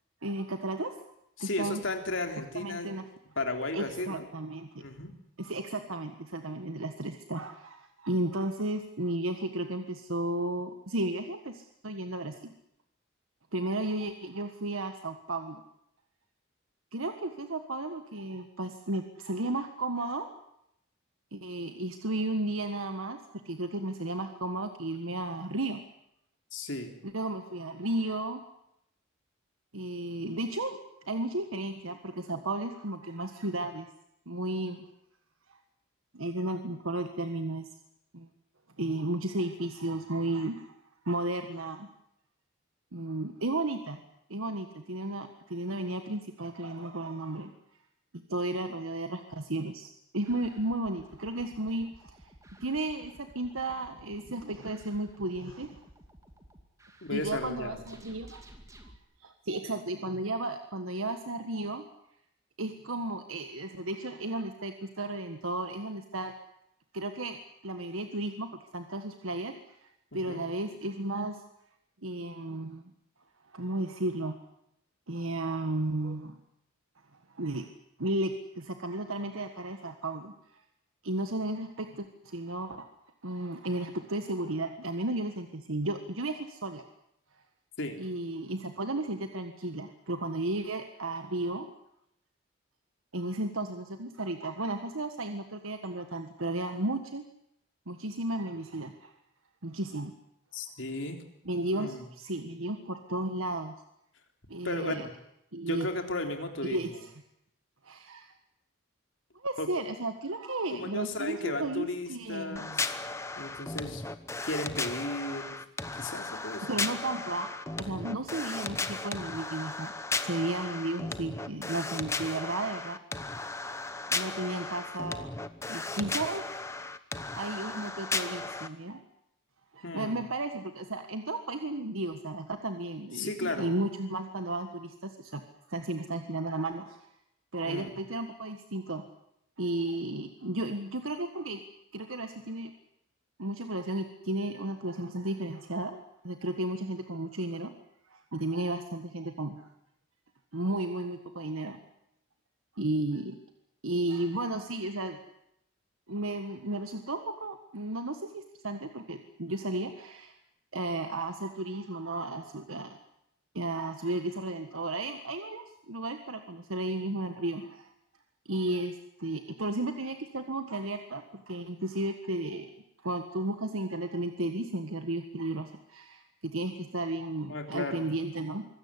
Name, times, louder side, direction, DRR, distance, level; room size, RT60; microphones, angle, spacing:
voice 1, 0.2-1.0 1.4-1.8 2.5-3.0 3.7-4.8 5.4-12.5 13.5-15.6 16.9-20.3 21.3-25.8 27.0-28.4 29.7-30.8 31.1-33.9 34.3-34.9 35.5-35.6 36.1-37.7 38.1-38.3 38.8-40.7 41.1-41.9 42.9-44.0 44.3-47.5 48.3-52.3 52.6-55.8 57.1-58.4 59.2-61.8 62.6-66.3 66.9-67.4 67.6-69.5 69.8-69.9 70.1-71.4 72.0-72.8 73.5-74.4 75.1-76.4 77.4-77.7 78.0-80.6 81.0-82.9 83.2-86.8 88.0-91.7 93.1-97.2 97.9-99.1 99.6-100.1 101.5-103.8 104.5-105.1 105.5-105.9 106.7-106.9 107.8-108.3 109.4-112.7 116.7-117.5 117.8-119.9 120.2-123.0 124.1-125.3 125.7-126.5 127.4-129.0 129.7-135.4 135.7-137.1 137.5-139.0 139.6-141.6 141.9-142.7 143.4-147.7 148.1-149.7 150.5-151.8 152.8-153.4 153.8-155.2 156.1-160.3 160.7-163.0 163.6-167.9 168.5-172.7 173.0-178.6, right 2 dB, 90° right, 7 dB, 1.6 m, -34 dB
voice 2, 1.4-2.9 3.4-4.2 4.8-5.1 26.5-26.9 57.0-57.8 70.1-70.4 87.8-88.0 100.5-101.2 101.7-102.0 104.6-105.1 105.7-107.0 109.6-109.7 110.7-113.0 113.4-114.0 114.4-115.6 115.9-116.8 129.8-130.2 133.1-133.7 137.6-137.9 177.5-178.1, left 2 dB, 70° left, 4 dB, 3.7 m, -35 dB
sound 1, 50.2-59.0, right 1 dB, 15° right, 2.5 m, -55 dB
sound 2, 112.6-128.7, left 3 dB, 15° left, 0.9 m, -36 dB
25.0 x 16.5 x 9.8 m, 0.79 s
head